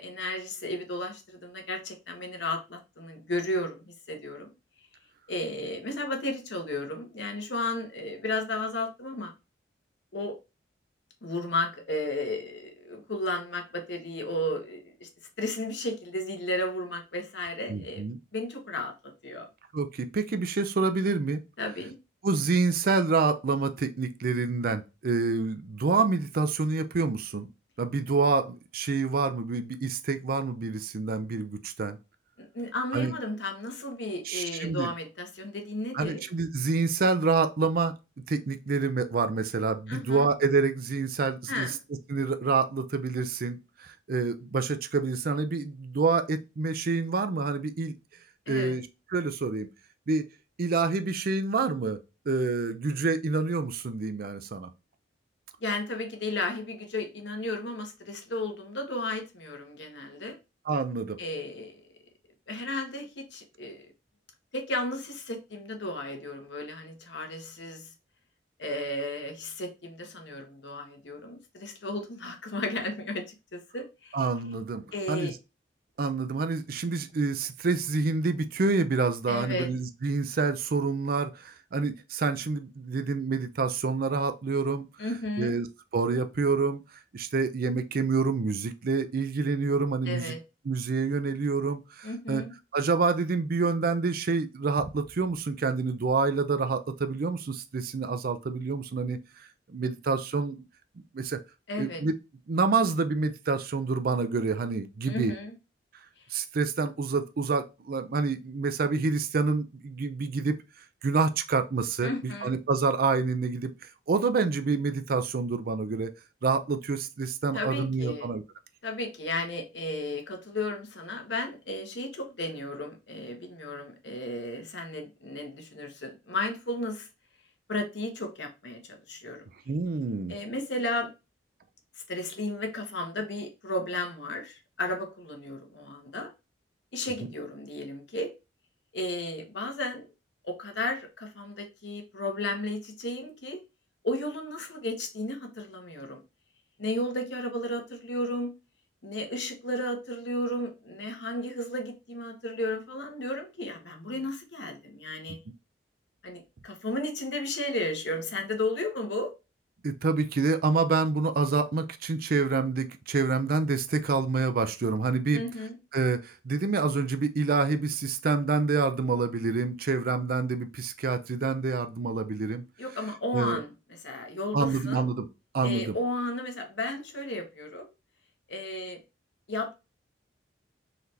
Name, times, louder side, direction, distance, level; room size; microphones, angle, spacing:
voice 1, 0.0-4.5 5.3-9.3 10.1-10.4 11.2-15.1 15.4-18.0 18.3-19.5 21.6-22.0 32.4-36.2 39.9-40.3 41.5-41.8 48.5-48.8 55.6-60.4 61.2-61.8 62.5-63.9 64.5-67.9 68.6-74.2 74.9-75.3 79.3-79.7 85.0-85.6 90.1-90.4 92.0-92.5 101.7-102.0 105.0-105.5 112.0-112.5 117.5-118.3 118.8-127.1 127.7-129.4 130.3-131.1 132.1-136.3 136.9-138.3 138.9-140.1 140.4-143.6 144.0-146.2 146.8-148.5 149.0-155.4 156.2-159.3 165.3-165.8 172.8-173.7 174.0-175.1 175.6-177.9 178.5-179.0 179.5-179.7, left 1 dB, 70° left, 1.1 m, -34 dB
voice 2, 17.7-18.2 19.7-21.4 22.2-27.5 27.8-32.0 32.9-33.1 34.2-34.9 35.9-37.9 38.3-41.7 42.1-47.9 48.5-48.8 49.1-49.7 50.1-50.2 50.6-52.0 52.3-54.7 60.7-61.2 74.1-74.8 75.1-75.3 76.0-84.9 85.4-85.7 85.9-86.8 87.1-90.3 90.7-92.4 92.7-99.2 99.7-100.6 101.1-101.4 101.8-102.1 102.5-105.3 106.3-110.5 111.0-113.7 114.1-116.1 116.4-118.4 129.7-130.4 159.8-165.4 165.9-172.6 173.3-173.6 174.5-175.3 175.5-176.0, right 4 dB, 55° right, 0.5 m, -27 dB
4.0 x 3.2 x 2.7 m
head